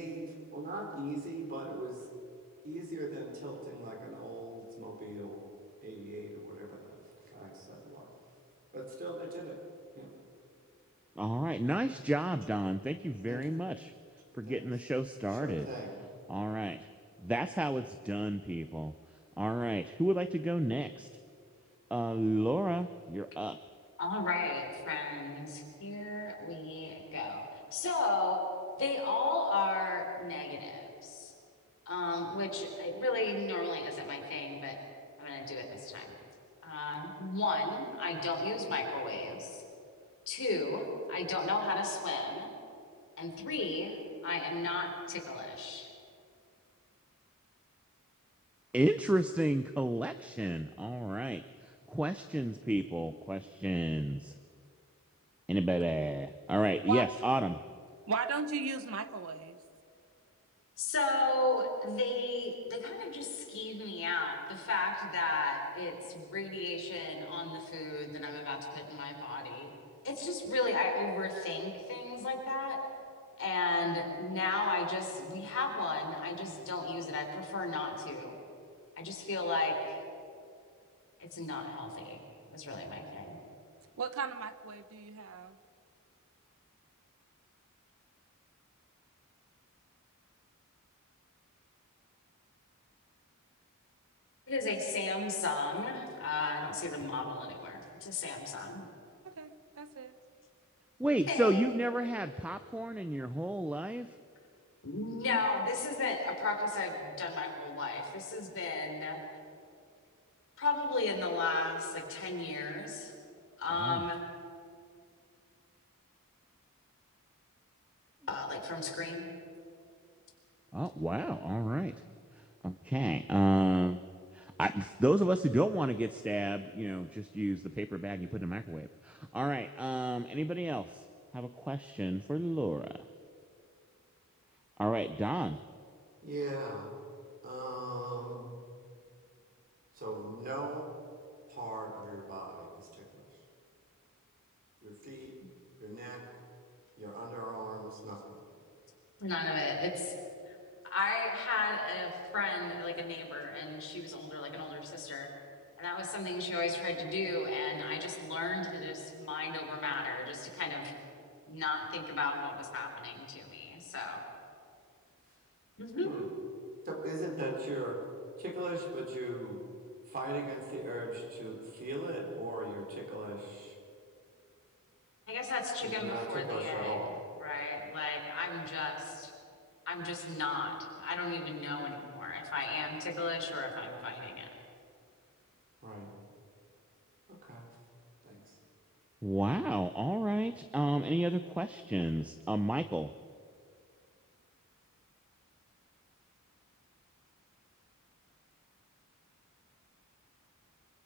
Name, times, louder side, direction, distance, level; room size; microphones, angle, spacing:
voice 1, 0.0-2.1 2.6-5.4 5.8-7.0 7.3-8.1 8.7-9.6 9.9-10.1 13.2-13.6 14.4-14.6 15.3-16.0 136.2-136.9 137.4-138.5 140.0-140.9 141.5-143.2 144.8-145.4 145.8-146.2 147.0-148.2 152.9-153.0 166.0-166.3 166.9-168.0 168.4-169.6 170.1-173.7 175.8-177.1 185.8-186.1 187.3-187.7 188.2-188.5, right 1 dB, 40° right, 3.8 m, -40 dB
voice 2, 11.2-13.9 14.4-15.7 16.3-16.8 17.2-18.9 19.4-21.1 21.9-23.6 48.7-54.3 55.5-57.6 101.0-104.1 113.8-114.0 120.7-121.9 122.6-124.0 124.3-131.0 131.3-132.9 134.8-135.6 189.2-193.1, right 1 dB, 5° right, 0.4 m, -32 dB
voice 3, 24.0-28.4 28.8-31.3 31.9-34.8 35.2-36.1 36.6-39.6 40.3-42.5 43.2-45.9 60.8-69.7 70.0-72.8 73.4-78.3 79.0-80.0 81.2-82.2 82.5-83.4 94.5-98.9 101.3-101.7 104.8-109.2 110.6-113.1 113.6-114.2 118.3-119.3 145.4-145.5 149.2-150.1 150.5-150.6 150.8-155.3 155.8-160.9 161.5-164.2 165.8-166.1 175.3-177.0 177.4-179.3 179.9-184.5, left 3 dB, 65° left, 3.8 m, -34 dB
voice 4, 58.1-59.6 84.0-85.5 99.2-100.1, right 5 dB, 70° right, 0.8 m, -36 dB
25.5 x 24.0 x 5.1 m
head